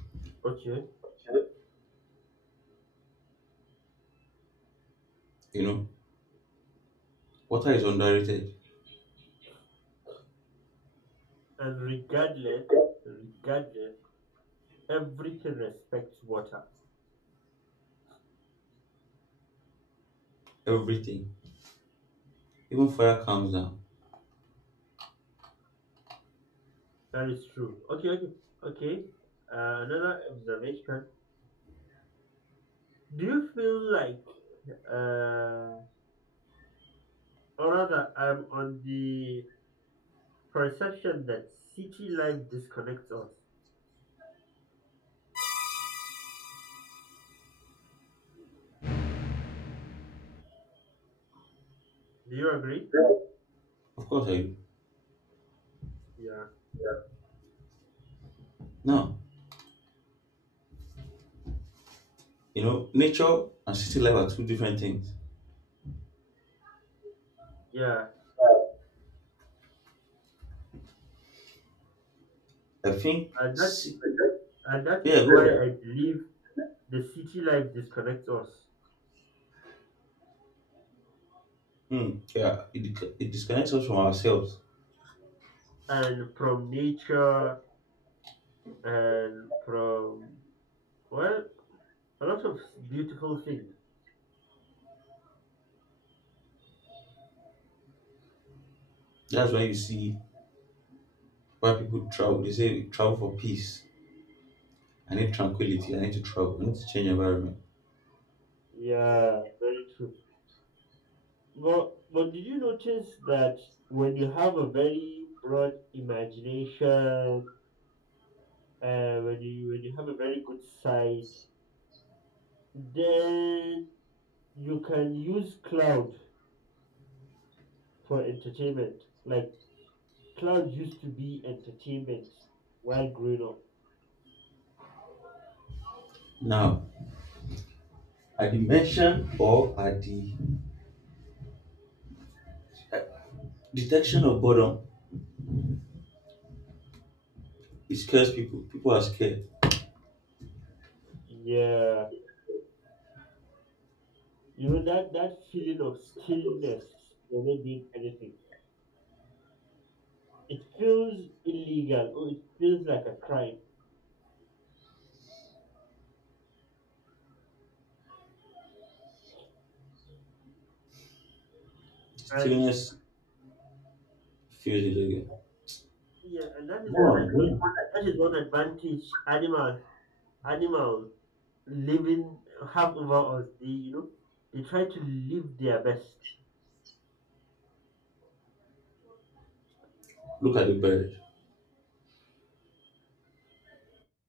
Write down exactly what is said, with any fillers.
Okay. You know, water is underrated. And regardless, regardless, everything respects water. Everything. Even fire calms down. That is true. Okay, okay, okay. Uh, another observation. Do you feel like, uh, or rather, I'm on the perception that city life disconnects us. Do you agree? Of course I do. Yeah. Now, you know, nature and city life are two different things. Yeah. I think, And that is ci- and that is yeah, go why ahead. I believe the city life disconnects us. Hmm, yeah, it, dic- it disconnects us from ourselves. And from nature and from, well, a lot of beautiful things. That's why you see why people travel. They say travel for peace. I need tranquility. I need to travel. I need to change environment. Yeah, very true. But but did you notice that when you have a very broad imagination, uh, when you when you have a very good sight, then you can use cloud for entertainment. Like cloud used to be entertainment while growing up. Now, at the mention or at the uh, detection of boredom, it scares people. People are scared. Yeah, you know that that feeling of stillness, you're not doing anything. It feels illegal or it feels like a crime. And Stillness feels illegal. yeah, and that is one ad- that is one advantage animals animals living have over us. They you know they try to live their best. Look at the bird.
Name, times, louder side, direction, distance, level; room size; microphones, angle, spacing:
voice 1, 0.4-0.8 11.6-12.6 13.4-13.9 14.9-16.6 27.1-28.2 28.6-29.0 29.5-31.0 33.1-34.1 34.6-35.8 37.6-39.4 40.5-41.4 41.8-43.2 52.3-52.8 56.2-56.5 67.7-68.1 73.3-73.7 74.6-76.2 76.9-78.4 85.9-87.5 88.8-90.3 91.1-91.4 92.2-93.7 108.7-110.1 111.5-117.4 118.8-120.5 120.8-121.2 122.7-123.8 124.6-126.2 128.1-128.9 129.3-129.4 130.4-132.2 132.8-133.5 151.3-152.0 154.6-155.9 156.2-156.8 157.3-158.3 160.7-162.3 162.6-163.5 169.3-169.4 172.3-172.6 176.2-177.5 177.9-179.9 180.4-181.0 181.7-184.0 184.5-186.0, right 2 dB, 60° right, 0.6 m, -29 dB
voice 2, 7.5-8.4 10.1-10.2 12.7-12.8 20.7-21.2 22.7-23.7 52.9-53.1 54.1-54.5 56.8-57.0 58.8-59.1 62.5-65.1 65.8-65.9 68.4-68.6 72.8-73.2 73.6-74.3 75.0-75.6 76.6-76.7 81.9-84.5 88.7-88.8 99.3-100.1 101.6-103.8 105.1-107.5 135.2-135.3 135.8-136.1 136.4-137.0 137.4-137.6 138.4-140.6 142.9-143.5 143.7-144.7 145.1-145.8 147.9-149.4 149.7-149.8 152.5-152.6 165.3-165.4 172.4-172.9 174.6-175.3 175.7-175.8 176.4-176.5 176.9-177.8 190.2-191.1, right 1 dB, 15° right, 0.7 m, -25 dB
sound 1, 45.3-47.0 48.8-50.4, left 5 dB, 45° left, 0.4 m, -36 dB
3.6 x 2.7 x 2.6 m
head